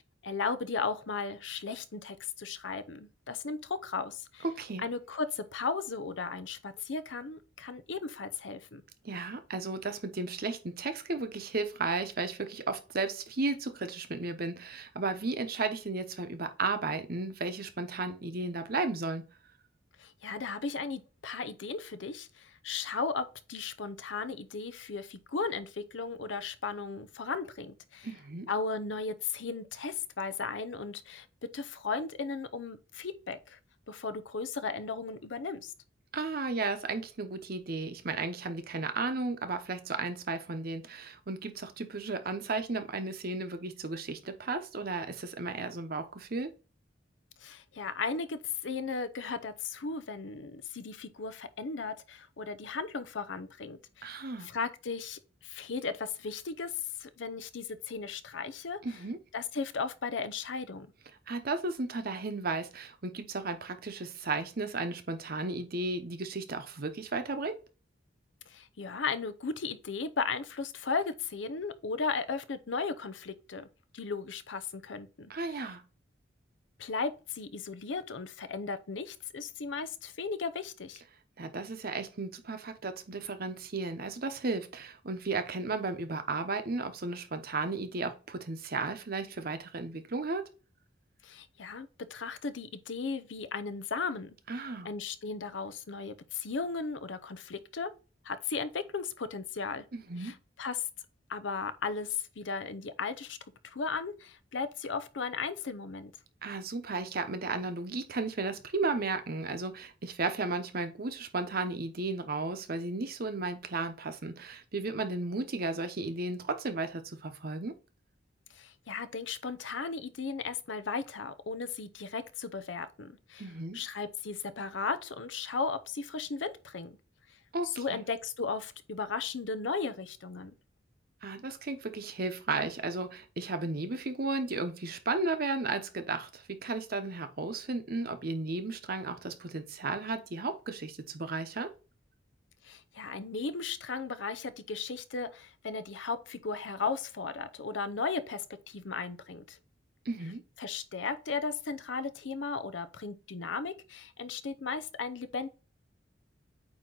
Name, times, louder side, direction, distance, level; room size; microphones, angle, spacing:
voice 1, 0.2-4.4 4.8-8.8 20.0-28.1 28.5-31.3 31.5-33.6 33.9-35.7 47.4-56.7 57.0-59.0 59.3-60.9 68.5-73.7 73.9-75.6 76.8-81.0 91.2-94.3 94.8-97.9 98.2-99.8 100.2-100.8 101.3-103.4 103.6-106.1 118.5-123.4 123.7-127.0 127.6-130.6 142.6-149.6 150.6-155.5, left 4 dB, 85° left, 0.6 m, -36 dB
voice 2, 4.4-4.9 9.0-19.2 28.0-28.5 36.1-46.5 54.0-54.5 58.8-59.2 61.3-67.6 75.3-75.8 81.4-90.4 94.5-94.9 99.9-100.3 106.4-117.7 123.4-123.8 127.5-128.0 131.2-141.7 150.1-150.4, right 3 dB, 55° right, 0.9 m, -34 dB
8.7 x 2.9 x 3.9 m
head